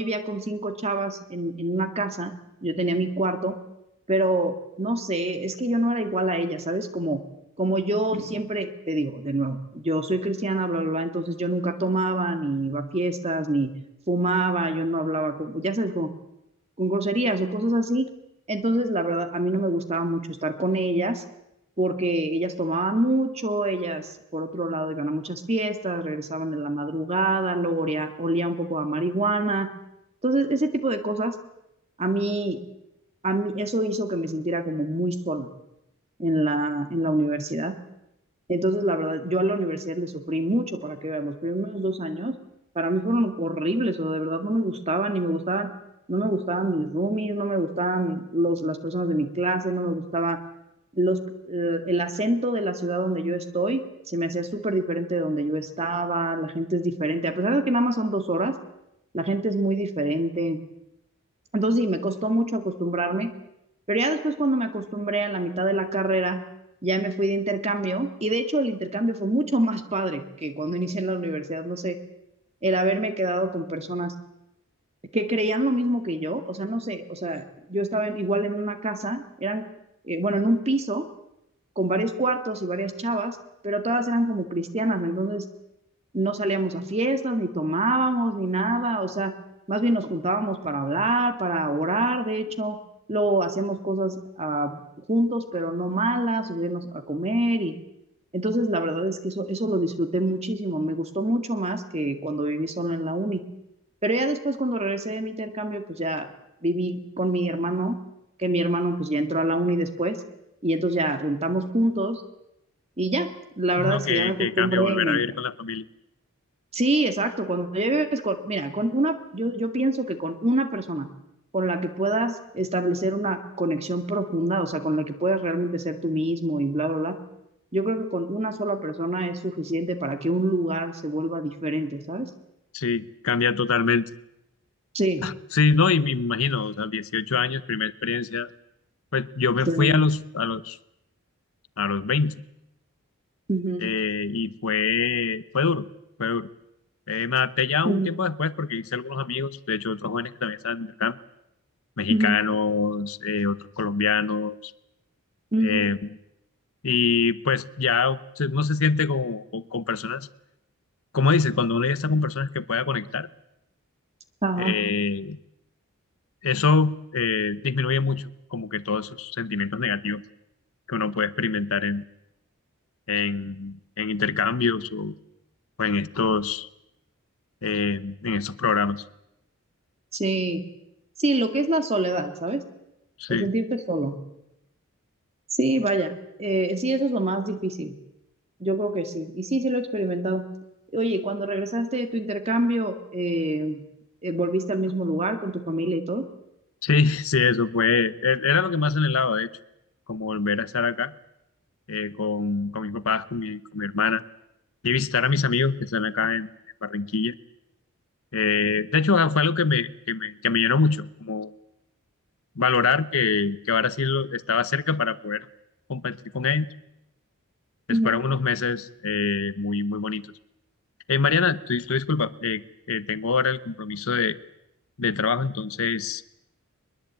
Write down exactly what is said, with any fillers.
vivía con cinco chavas en, en una casa, yo tenía mi cuarto, pero no sé, es que yo no era igual a ella, ¿sabes? Como, como yo siempre, te digo, de nuevo, yo soy cristiana, bla, bla, bla, entonces yo nunca tomaba, ni iba a fiestas, ni fumaba, yo no hablaba, con, ya sabes, con, con groserías o cosas así. Entonces, la verdad, a mí no me gustaba mucho estar con ellas, porque ellas tomaban mucho, ellas, por otro lado, iban a muchas fiestas, regresaban en la madrugada, luego olía, olía un poco a marihuana. Entonces, ese tipo de cosas, a mí, a mí eso hizo que me sintiera como muy sola en la, en la universidad. Entonces, la verdad, yo a la universidad le sufrí mucho, para que vean, los primeros dos años, para mí fueron horribles, o de verdad no me gustaban, ni me gustaban, no me gustaban mis roomies, no me gustaban los, las personas de mi clase, no me gustaba los, eh, el acento de la ciudad donde yo estoy, se me hacía súper diferente de donde yo estaba, la gente es diferente, a pesar de que nada más son dos horas, la gente es muy diferente. Entonces sí, me costó mucho acostumbrarme, pero ya después cuando me acostumbré a la mitad de la carrera, ya me fui de intercambio, y de hecho el intercambio fue mucho más padre que cuando inicié en la universidad, no sé, el haberme quedado con personas que creían lo mismo que yo, o sea, no sé, o sea, yo estaba igual en una casa, eran, eh, bueno, en un piso, con varios cuartos y varias chavas, pero todas eran como cristianas, entonces no salíamos a fiestas, ni tomábamos, ni nada, o sea, más bien nos juntábamos para hablar, para orar, de hecho, luego hacíamos cosas uh, juntos, pero no malas, o irnos a comer, y entonces la verdad es que eso, eso lo disfruté muchísimo, me gustó mucho más que cuando viví solo en la uni. Pero ya después, cuando regresé de mi intercambio, pues ya viví con mi hermano, que mi hermano pues ya entró a la uni después, y entonces ya rentamos juntos, y ya, la verdad no, es que... que, que cambia volver a vivir con la familia. Sí, exacto, cuando ya vives con... Mira, con una, yo, yo pienso que con una persona con la que puedas establecer una conexión profunda, o sea, con la que puedas realmente ser tú mismo y bla, bla, bla, yo creo que con una sola persona es suficiente para que un lugar se vuelva diferente, ¿sabes? Sí, cambia totalmente. Sí. Sí, no, y me imagino, o sea, dieciocho años, primera experiencia. Pues yo me sí. fui a los, a los, a los veinte. Uh-huh. eh, y fue, fue duro, fue duro. Eh, me adapté ya un uh-huh. tiempo después porque hice algunos amigos, de hecho otros jóvenes que también estaban en el campo, mexicanos, uh-huh. eh, otros colombianos. Uh-huh. Eh, y pues ya no se siente como, con personas. Como dices, cuando uno ya está con personas que pueda conectar, eh, eso eh, disminuye mucho, como que todos esos sentimientos negativos que uno puede experimentar en, en, en intercambios o, o en, estos, eh, en estos programas. Sí, sí, lo que es la soledad, ¿sabes? Sí. Sentirte solo. Sí, vaya, eh, sí, eso es lo más difícil. Yo creo que sí, y sí, sí lo he experimentado. Oye, cuando regresaste de tu intercambio, eh, eh, ¿volviste al mismo lugar con tu familia y todo? Sí, sí, eso fue, era lo que más anhelaba, de hecho, como volver a estar acá eh, con, con mis papás, con mi, con mi hermana, y visitar a mis amigos que están acá en, en Barranquilla. Eh, de hecho, fue algo que me, que, me, que me llenó mucho, como valorar que, que ahora sí lo, estaba cerca para poder compartir con ellos. Uh-huh. Fueron unos meses eh, muy, muy bonitos. Eh, Mariana, tú, tú disculpa, eh, eh, tengo ahora el compromiso de, de trabajo, entonces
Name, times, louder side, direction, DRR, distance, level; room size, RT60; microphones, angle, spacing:
voice 1, 0.0-2.3 2.6-3.6 4.1-7.2 7.6-13.8 14.1-16.1 16.8-18.1 18.5-21.2 21.8-29.7 30.2-31.4 32.0-32.6 33.2-35.5 36.2-37.8 38.5-42.4 42.8-45.7 46.1-50.4 50.9-58.6 59.1-60.6 61.5-63.3 63.9-66.4 66.8-72.0 72.6-74.1 75.1-77.4 77.7-79.7 80.0-81.0 81.8-83.4 83.6-85.5 86.1-89.3 89.7-92.8 93.1-97.7 98.3-103.4 104.0-106.3 106.6-108.0 108.4-110.2 110.6-112.2 113.0-113.3 113.6-115.2 116.7-121.1 121.5-127.2 127.7-132.3 134.9-135.3 139.7-140.0 143.5-143.9 147.9-148.1 152.1-152.4 155.5-155.8 164.4-164.8 180.1-180.6 181.2-182.6 183.3-184.2 185.6-188.0 188.6-190.5 190.9-193.8 194.2-196.3 217.9-218.2, right 1 dB, 30° right, 9 dB, 1.9 m, -26 dB
voice 2, 113.8-115.8 132.7-134.0 135.2-138.5 139.1-140.8 141.8-142.4 143.8-145.9 146.2-146.5 147.1-151.2 152.0-154.7 155.6-156.0 156.8-160.3 161.1-163.3 164.6-165.4 166.4-170.2 170.9-172.0 173.1-175.2 175.8-176.7 177.6-179.0 183.2-183.5 196.8-199.5 200.1-201.1 201.9-204.2 204.8-206.5 206.8-207.3 208.3-211.5 212.6-215.5 215.9-216.7 217.9-220.3 221.1-224.4 225.0-226.2, left 5 dB, 70° left, 16 dB, 0.8 m, -24 dB
22.5 x 21.0 x 8.7 m, 0.84 s
head